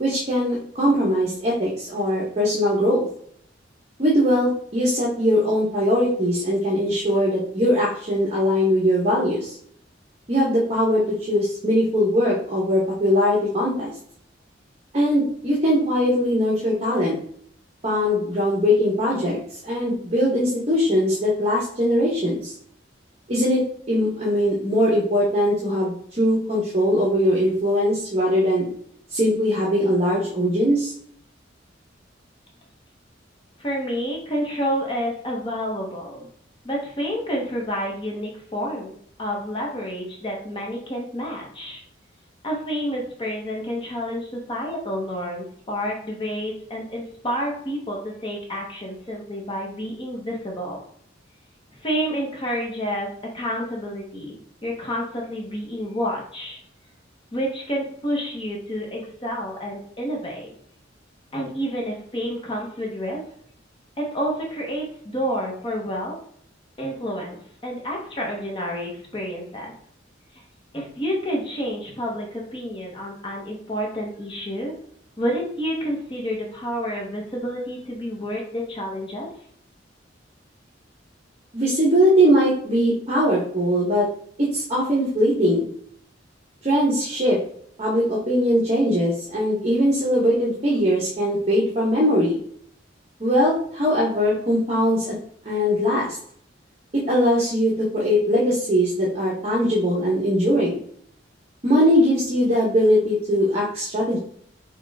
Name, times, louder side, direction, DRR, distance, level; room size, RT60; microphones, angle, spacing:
voice 1, 0.0-3.1 4.0-9.5 10.3-11.0 11.3-13.9 14.9-17.2 17.8-19.4 19.6-22.5 23.3-28.7 29.1-30.9 81.5-84.1 84.5-85.7 86.6-87.4 87.8-92.4 93.2-95.1 95.4-96.2 96.9-100.8 101.6-104.2, equal, 35° right, -5 dB, 1.0 m, -21 dB
voice 2, 33.6-36.3 36.6-38.9 39.2-41.8 42.4-50.8 51.8-54.4 54.6-56.6 57.3-60.5 61.3-63.2 64.0-66.2 66.8-69.7 70.7-74.7 75.2-79.3, equal, 30° left, -1 dB, 1.0 m, -29 dB
4.9 x 2.4 x 3.4 m, 0.62 s
head